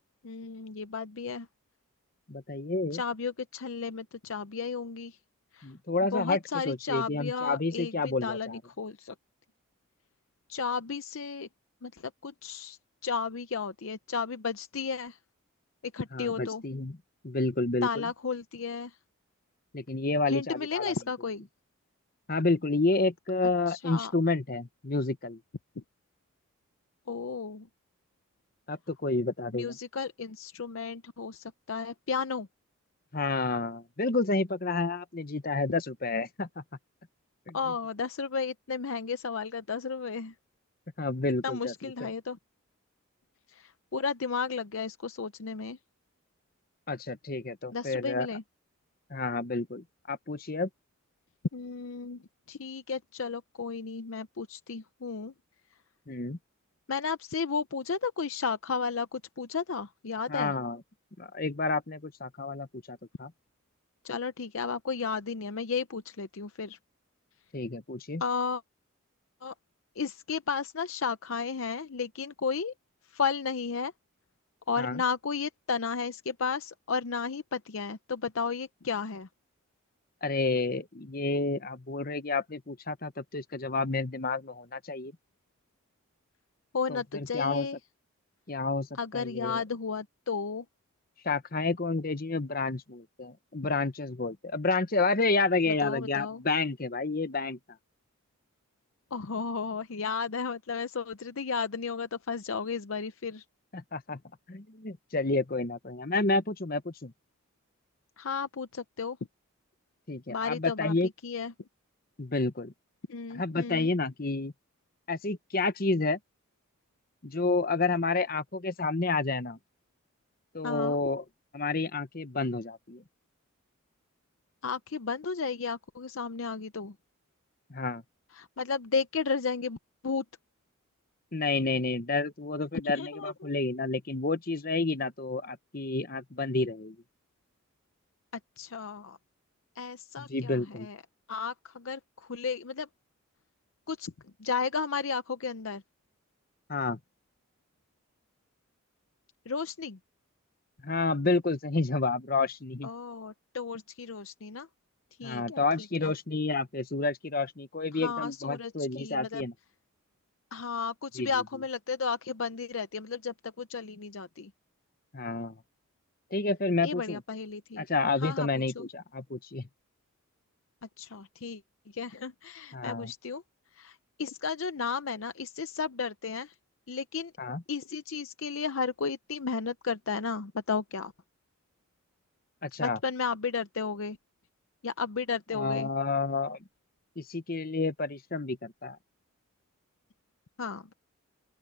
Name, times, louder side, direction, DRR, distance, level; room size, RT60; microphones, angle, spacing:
voice 1, 0.2-1.5 2.9-5.2 5.5-5.7 6.0-9.1 10.5-11.5 11.8-15.2 15.8-16.6 17.8-19.0 20.3-21.5 23.7-24.1 25.8-25.9 27.1-27.7 29.5-32.5 37.5-40.3 41.4-42.4 43.5-45.8 47.7-48.4 51.5-55.3 56.9-60.5 64.0-66.8 68.2-68.6 69.4-69.5 70.0-72.7 73.1-73.9 74.7-79.3 86.7-87.8 89.0-90.6 95.8-96.4 99.1-103.4 108.2-109.2 110.3-111.0 111.2-111.5 113.1-113.9 120.6-121.0 124.6-126.9 128.3-129.8 130.0-130.2 132.9-133.5 138.6-139.2 139.8-141.0 141.3-142.9 143.9-144.1 144.4-145.8 149.5-150.0 152.8-154.7 155.2-155.6 156.0-156.1 157.9-159.4 160.5-164.5 166.8-167.8 168.2-168.5 168.8-168.9 171.0-171.6 171.9-173.4 173.7-176.5 176.9-177.3 177.7-181.1 182.8-184.2 184.8-185.9 190.6-190.9, left 5 dB, 70° left, 0.6 m, -33 dB
voice 2, 2.3-3.0 5.6-6.4 6.6-8.6 16.1-17.0 17.2-18.0 19.7-20.9 22.3-25.4 28.7-29.7 33.1-36.6 37.5-37.6 41.0-41.7 46.9-48.3 49.1-50.7 56.1-56.4 60.3-60.8 61.2-63.3 67.5-68.2 74.8-75.0 80.2-85.1 86.9-87.7 88.5-89.6 91.2-97.6 103.7-104.2 104.5-107.1 110.1-111.1 112.2-112.7 113.3-114.5 115.1-116.2 117.2-119.6 120.5-121.2 121.5-123.0 127.7-128.0 131.3-137.0 140.2-140.9 146.7-147.0 150.8-152.9 155.2-159.5 161.2-161.3 165.1-165.5 166.3-167.2 167.8-169.6 172.7-173.1 177.4-177.6 182.6-183.0 185.5-186.6 187.2-189.0, left 3 dB, 40° left, 1.0 m, -30 dB
open air
head